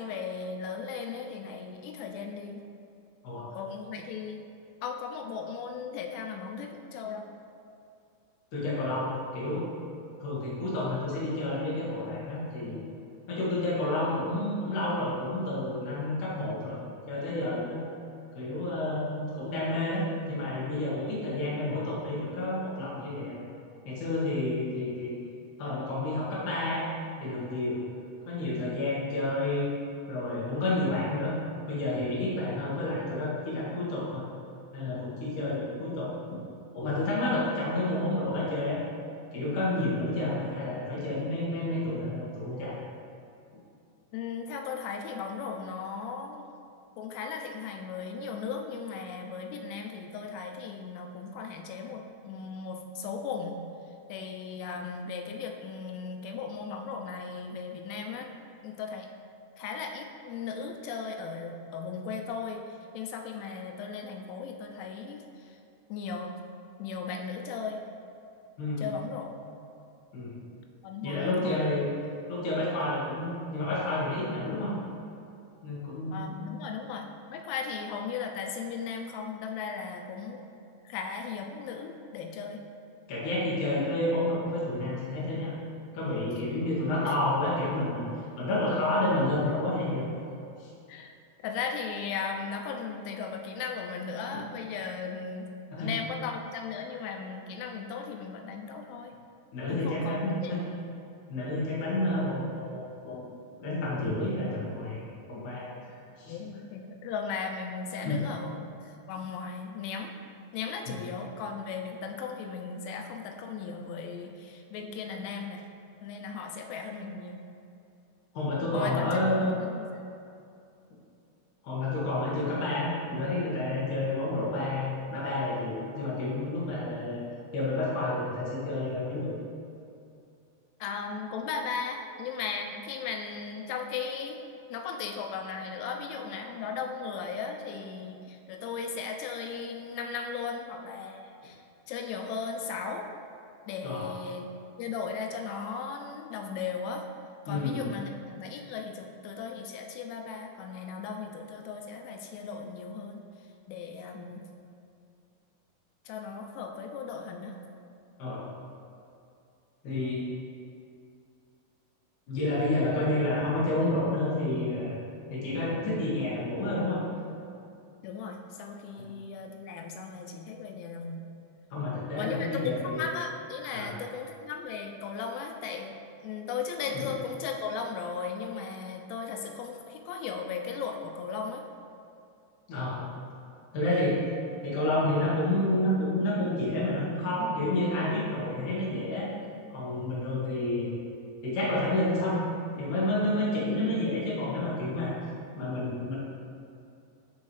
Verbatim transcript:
Về lớn lên ấy, thì này ít thời gian đi. Ồ. Còn vậy thì ông có một bộ môn thể thao nào mà ông thích chơi không? Tôi chơi cầu lông, kiểu thường thì cuối tuần là tôi sẽ đi chơi với cái hội bạn á, thì nói chung tôi chơi cầu lông cũng cũng lâu rồi, cũng từ năm cấp một rồi chơi tới giờ luôn, kiểu ờ, cũng đam mê á, nhưng mà bây giờ cũng ít thời gian nên mỗi tuần đi mới có một lần như vậy à. Ngày xưa thì thì thì thời mà còn đi học cấp ba á, thì được nhiều, có nhiều thời gian chơi, rồi cũng có nhiều bạn nữa. Bây giờ thì ít bạn hơn, với lại tụi nó chỉ rảnh cuối tuần thôi, nên là cũng chỉ chơi được cuối tuần. Ủa mà tôi thắc mắc là trong cái môn mà bà chơi á, kiểu có nhiều nữ chơi không? Hay là phải chơi mấy mấy mấy tụi tụi con trai? Ừ, theo tôi thấy thì bóng rổ nó cũng khá là thịnh hành với nhiều nước, nhưng mà với Việt Nam thì tôi thấy thì nó cũng còn hạn chế một một số vùng. Thì um, về cái việc um, cái bộ môn bóng rổ này về Việt Nam á, tôi thấy khá là ít nữ chơi ở ở vùng quê tôi, nhưng sau khi mà tôi lên thành phố thì tôi thấy nhiều nhiều bạn nữ chơi chơi Ừ. bóng rổ. Ừ. Còn Vậy là hồi lúc tôi chơi lúc chơi bách khoa là cũng, nhưng mà bách khoa thì ít mà đúng không? Nên cũng Ờ, đúng rồi đúng rồi, Bách Khoa thì hầu như là toàn sinh viên nam không, đâm ra là cũng khá hiếm nữ để chơi. cảm giác đi chơi với bóng rổ với tụi nam thì thấy thế nào? Có bị kiểu giống như tụi nó to quá, kiểu mình mình mình rất là khó để mình lên rổ hay gì không? Thật ra thì à, nó còn tùy thuộc vào kỹ năng của mình nữa. Bây giờ nam có to chăng nữa nhưng mà kỹ năng mình tốt thì mình vẫn đánh tốt thôi, Nữ cũng thì không chắc có vấn đánh, đề. nữ thì chắc đánh ờ, một một một đánh tầm rưỡi là tầm một ngàn vòng ba. Thì thường là mình sẽ đứng ở vòng ngoài ném ném là chủ yếu, còn về việc tấn công thì mình sẽ không tấn công nhiều, bởi bên kia là nam này nên là họ sẽ khỏe hơn mình nhiều. Hôm mà tôi Còn bài còn tập ở trung thì sao? hồi mà tôi còn ở trường cấp ba á, tôi thấy người ta chơi bóng rổ ba ba ba là nhiều, nhưng mà kiểu lúc mà giờ lên bách khoa thì người ta sẽ chơi ba mấy rưỡi. À, cũng ba ba, nhưng mà khi mà trong cái nó còn tùy thuộc vào ngày nữa, ví dụ ngày hôm đó đông người á thì tụi tôi sẽ chơi 5 năm luôn, hoặc là chơi nhiều hơn sáu, để Ờ. chia đổi ra cho nó đồng đều á. Ừ. Còn ví dụ mà ngày nào mà ít người thì tụi, tụi tôi thì sẽ chia ba ba, còn ngày nào đông thì tụi tôi, tôi sẽ phải chia đội nhiều hơn để um, cho nó hợp với bộ đội hơn nữa. Ờ. Thì vậy là bây giờ là coi như là không có chơi bóng rổ nữa, thì thì chỉ có thích về nhà là ngủ thôi đúng không? Đúng rồi, sau khi ờ, đi làm xong này chỉ thích về nhà là ngủ. Không, mà thực tế Ủa, là nhưng mà ví tôi dụ cũng thắc như mắc á, ý là ờ, tôi cũng thắc mắc về cầu lông á, tại ừ, tôi trước đây tôi cũng chơi cầu lông rồi, nhưng mà tôi thật sự không có hiểu về cái luật của cầu lông á. ờ, thực ra thì thì cầu lông thì nó cũng nó cũng nó cũng dễ mà nó cũng khó, kiểu như ai biết rồi thì thấy nó dễ á. Còn bình thường thì thì chắc là phải lên sân thì mới mới mới, mới chỉ nó nó dễ, chứ còn nếu mà kiểu mà mà mình mình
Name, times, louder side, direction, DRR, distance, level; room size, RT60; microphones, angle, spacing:
voice 1, 0.0-2.6 3.6-4.4 4.8-7.2 44.1-46.5 47.0-53.6 54.1-58.3 58.6-59.1 59.6-65.6 65.9-66.3 66.8-67.8 68.8-69.4 70.8-71.7 76.1-80.4 80.9-82.6 90.9-95.5 95.8-99.1 99.7-100.9 106.3-110.2 110.5-115.7 116.0-117.4 118.7-120.1 130.8-134.4 134.7-143.1 143.7-144.5 144.8-147.0 147.5-153.2 153.7-154.4 156.1-157.6 168.0-171.2 172.2-175.9 176.2-181.6, left 6 dB, 85° left, 3 dB, 3.0 m, -37 dB
voice 2, 8.5-9.7 10.2-12.8 13.3-16.8 17.1-17.8 18.3-23.4 23.9-25.1 25.6-26.8 27.2-27.8 28.3-29.7 30.1-31.3 31.7-34.2 34.7-36.1 36.7-38.8 39.3-42.8 68.6-68.9 70.1-70.4 71.0-71.9 72.3-74.7 75.6-76.2 83.1-85.5 85.9-88.1 88.4-90.1 90.6-90.7 95.7-95.9 99.5-100.6 101.3-103.2 103.6-106.3 108.0-108.2 110.9-111.0 118.3-119.6 121.6-127.2 127.5-129.4 143.8-144.1 147.5-147.8 158.2-158.5 159.8-160.2 162.3-165.0 165.3-167.0 171.7-173.0 173.7-173.9 182.7-183.0 183.7-184.2 184.6-189.3 189.7-190.9 191.4-195.2 195.6-196.2, left 2 dB, 60° left, -7 dB, 2.3 m, -30 dB
9.4 x 4.7 x 3.1 m, 2.5 s
omnidirectional pair, 5.4 m